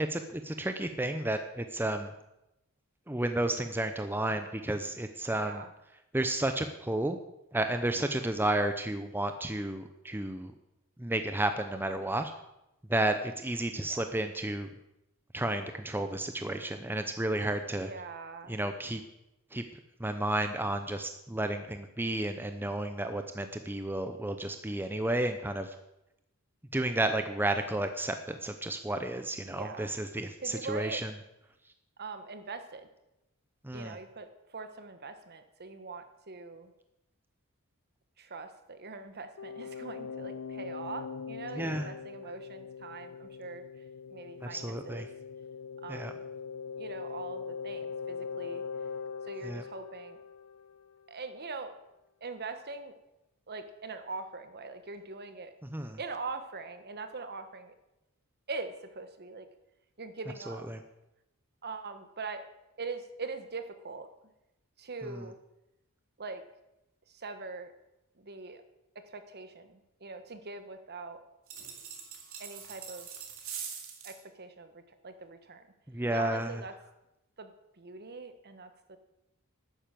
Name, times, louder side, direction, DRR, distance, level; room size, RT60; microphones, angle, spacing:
voice 1, 0.0-2.1 3.1-5.6 6.1-7.2 7.5-10.5 11.0-12.3 12.9-14.7 15.3-17.9 18.5-19.0 19.5-19.6 20.0-25.8 26.7-31.1 33.6-34.0 41.5-41.9 44.4-45.1 45.9-46.1 49.4-49.6 55.6-56.0 60.5-60.8 65.0-65.3 75.9-76.6, right 1 dB, 10° right, 7 dB, 0.6 m, -32 dB
voice 2, 5.4-5.7 13.8-14.1 17.8-18.6 29.5-29.9 30.4-31.0 32.0-32.9 33.7-36.7 38.2-43.6 44.1-45.1 45.8-46.2 46.8-48.6 49.3-50.2 51.1-51.8 52.2-52.9 53.5-55.5 56.0-57.7 58.5-59.5 60.0-60.7 61.6-62.5 62.8-64.1 64.8-65.4 66.2-66.4 67.1-67.7 68.2-68.6 68.9-71.2 72.4-73.1 74.0-75.6 76.1-76.7 77.4-77.5 77.8-79.0, right 4 dB, 50° right, 9 dB, 1.3 m, -42 dB
sound 1, 39.4-51.0, left 6 dB, 80° left, 0.8 m, -41 dB
sound 2, 71.5-74.2, right 7 dB, 70° right, 2.6 m, -43 dB
11.5 x 10.0 x 7.6 m, 0.91 s
head